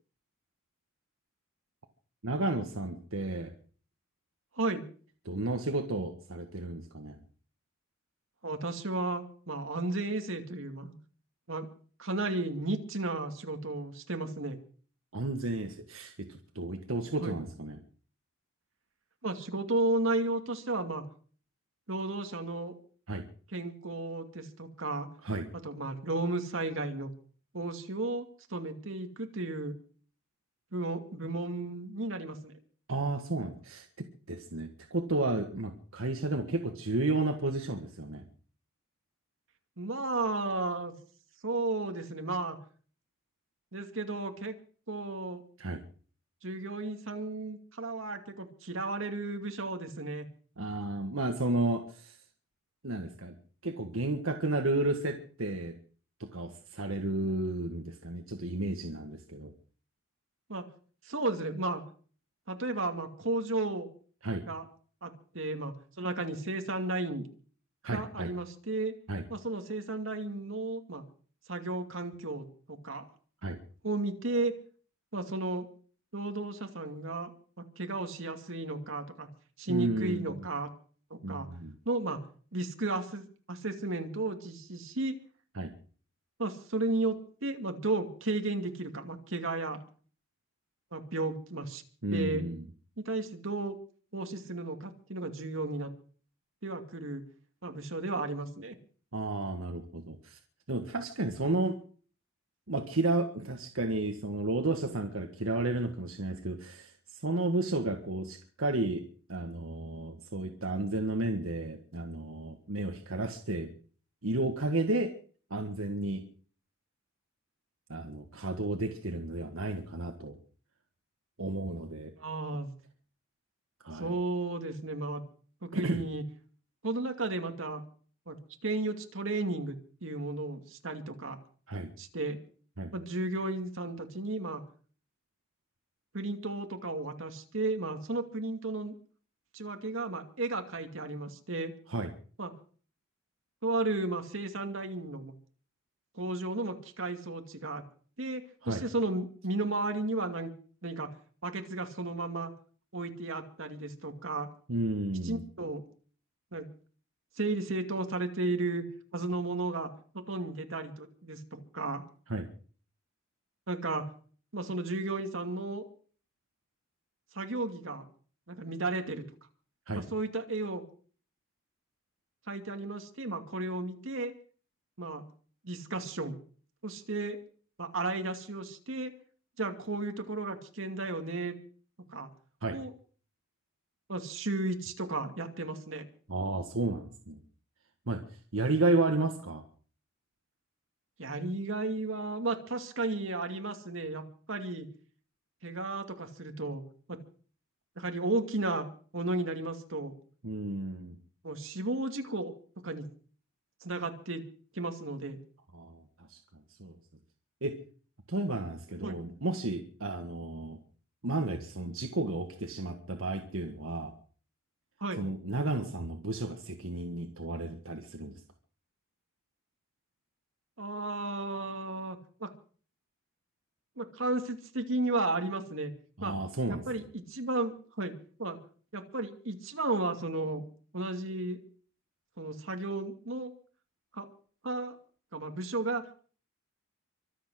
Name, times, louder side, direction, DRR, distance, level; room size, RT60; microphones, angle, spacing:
voice 1, 2.2-3.5 5.2-7.2 15.1-17.8 23.1-23.2 25.2-25.5 32.9-38.2 45.6-45.8 50.6-52.2 52.8-53.3 53.6-55.8 56.2-59.5 64.2-64.5 67.8-68.3 69.1-69.2 73.4-73.6 79.7-80.4 81.2-81.7 85.5-85.7 92.0-92.7 99.1-100.4 100.7-101.8 102.7-113.7 114.2-115.1 115.5-116.2 117.9-120.4 121.4-122.1 123.8-124.1 125.7-126.0 131.7-131.9 132.8-132.9 141.9-142.1 148.6-148.8 154.7-155.4 162.3-162.5 169.9-170.0 182.6-182.8 186.3-187.4 188.1-188.2 188.5-189.6 200.4-201.2 205.7-206.4 206.8-207.0 207.6-207.8 208.3-210.8 211.2-214.1 215.2-218.4 226.2-227.0, right 2 dB, 90° right, 5 dB, 1.6 m, -32 dB
voice 2, 8.4-10.9 11.5-11.7 12.0-14.6 17.2-17.3 19.2-21.0 21.9-22.7 23.5-25.1 25.6-27.1 27.5-29.7 30.7-32.5 39.8-40.9 41.4-42.6 43.7-44.5 44.9-45.4 46.4-50.3 60.5-60.6 61.1-61.8 62.5-63.9 64.5-64.6 65.0-67.2 67.9-68.9 69.3-71.0 71.5-73.0 73.8-74.5 75.1-75.7 76.1-77.3 77.8-79.3 79.6-80.7 81.1-81.5 81.9-82.2 82.5-85.2 86.4-89.8 90.9-91.8 92.1-92.4 93.0-93.8 94.1-95.9 96.6-97.2 97.6-98.8 122.2-122.7 124.0-125.2 125.6-126.2 126.8-127.8 128.3-128.4 128.6-129.7 130.0-131.4 132.0-132.4 132.9-134.6 136.1-139.0 139.5-141.7 142.4-142.5 143.6-145.3 146.1-147.8 148.2-150.5 150.8-151.1 151.4-152.5 152.9-154.5 155.2-155.8 156.5-156.7 157.4-158.8 159.1-159.9 160.1-162.0 163.7-164.0 164.5-165.8 167.3-168.0 168.5-169.2 169.9-170.8 172.5-174.3 175.0-175.2 175.6-176.3 176.8-177.4 177.8-179.1 179.6-181.6 182.1-182.3 182.7-182.9 184.1-186.0 191.2-194.9 195.6-196.8 197.1-197.2 198.0-198.8 199.1-200.1 201.4-202.5 202.8-203.1 203.8-204.4 204.7-205.4 208.5-208.6 209.0-209.1 215.0-215.2 220.8-222.5 224.0-225.9 226.2-226.3 226.7-228.1 228.4-228.6 228.9-230.6 230.9-231.6 232.4-233.5 234.1-234.3 234.6-235.0 235.3-236.0, right 2 dB, 70° right, 6 dB, 2.5 m, -33 dB
24.5 x 8.2 x 6.4 m, 0.42 s
head